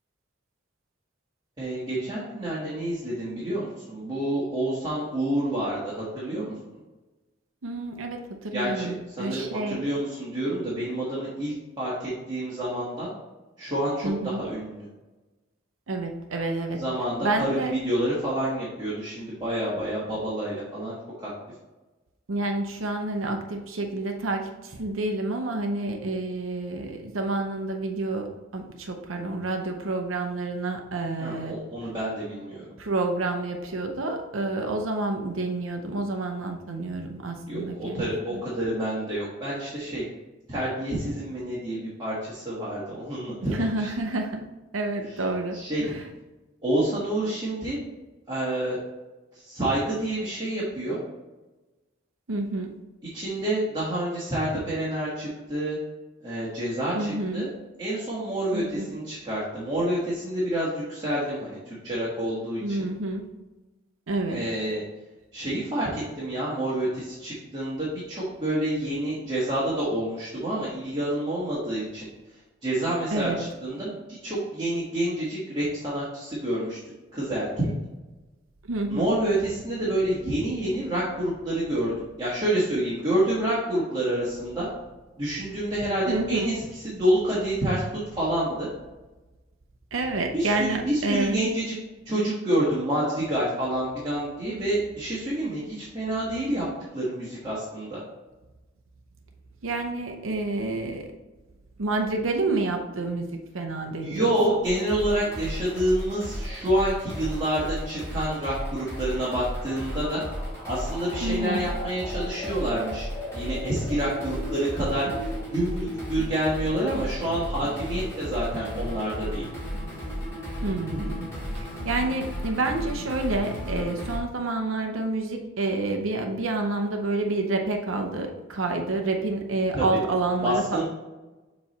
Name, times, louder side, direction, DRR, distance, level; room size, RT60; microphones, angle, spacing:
voice 1, 1.6-6.5 8.5-13.1 13.6-14.9 16.8-17.5 17.8-21.3 31.2-32.7 37.4-40.0 40.5-43.9 45.5-45.8 46.6-47.8 48.3-48.8 49.3-51.0 53.1-55.8 56.2-57.5 57.8-62.8 64.3-64.8 65.3-72.1 72.6-76.8 77.1-77.7 78.9-81.9 82.2-84.7 85.2-87.8 88.1-88.7 90.3-91.7 92.0-96.6 96.9-98.0 104.0-110.2 110.6-113.1 113.3-119.5 129.7-130.0 130.4-130.8, right 1 dB, 20° right, -9 dB, 1.4 m, -28 dB
voice 2, 7.6-9.8 14.0-14.4 15.9-16.8 17.2-17.7 22.3-31.5 32.8-38.0 38.3-38.4 43.5-44.4 44.7-46.1 52.3-52.7 56.9-57.5 58.5-58.8 62.6-63.2 64.1-64.4 73.1-73.5 78.7-79.2 86.1-86.5 89.9-91.4 99.6-101.1 101.8-104.3 111.2-111.6 120.6-121.3 121.5-130.8, right 2 dB, 90° right, 3 dB, 0.7 m, -29 dB
sound 1, 104.6-124.2, equal, 15° left, 1.9 m, -34 dB
7.1 x 3.2 x 4.2 m, 1.1 s
head